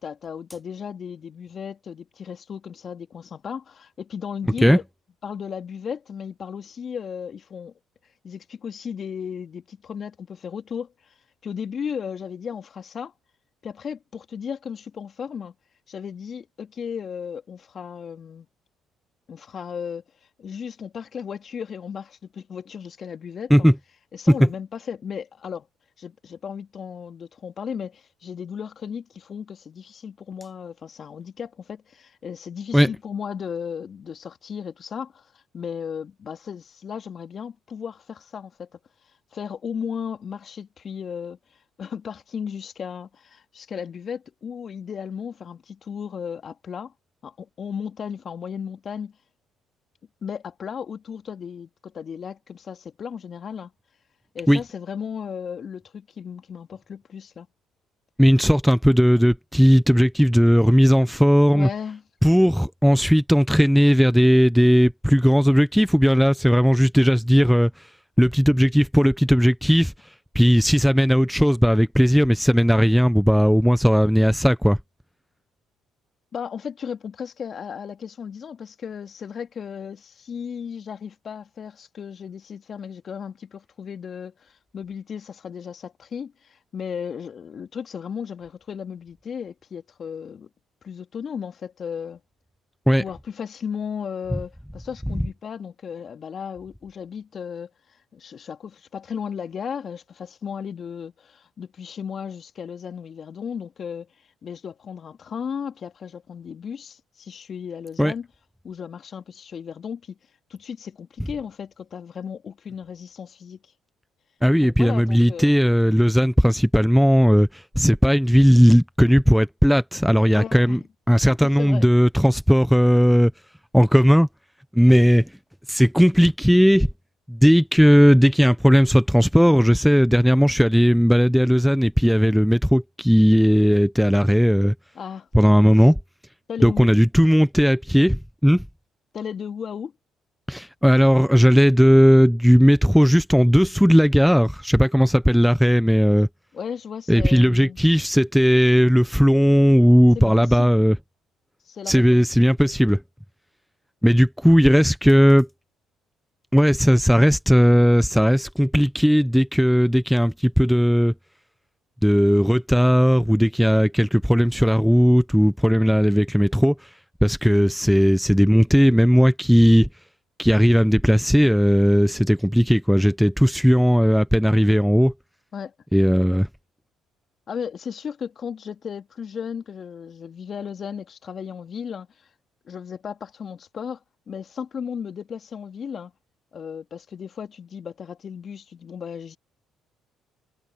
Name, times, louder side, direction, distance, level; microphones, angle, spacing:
voice 1, 0.0-4.8 5.2-7.7 8.2-10.9 11.4-13.1 13.6-15.5 15.9-18.5 19.3-20.0 20.4-23.7 24.1-25.7 26.0-35.3 35.5-38.7 39.3-41.4 41.8-46.9 47.2-49.1 50.2-53.7 54.3-57.5 61.5-62.0 76.3-90.5 90.8-92.2 93.0-97.7 98.1-104.1 104.4-108.3 108.6-110.2 110.5-113.6 114.6-115.5 120.2-120.8 121.4-121.9 134.9-135.3 135.6-135.8 136.5-136.9 139.1-139.9 146.5-147.8 150.1-150.7 151.7-152.5 175.5-175.7 177.5-182.1 182.6-184.0 184.3-186.1 186.5-189.4, left 7 dB, 50° left, 2.8 m, -35 dB
voice 2, 58.2-61.7 62.2-67.7 68.2-69.9 70.3-74.8 92.9-93.0 108.0-108.1 114.4-120.8 121.1-123.3 123.7-124.3 124.7-125.3 125.7-126.9 127.3-134.7 135.3-136.0 136.6-138.6 140.5-146.3 147.1-151.0 151.9-153.0 154.0-155.5 156.5-161.1 162.0-166.7 167.2-169.9 170.4-175.1 175.9-176.5, equal, ahead, 1.2 m, -17 dB
hypercardioid pair, 55°, 0 cm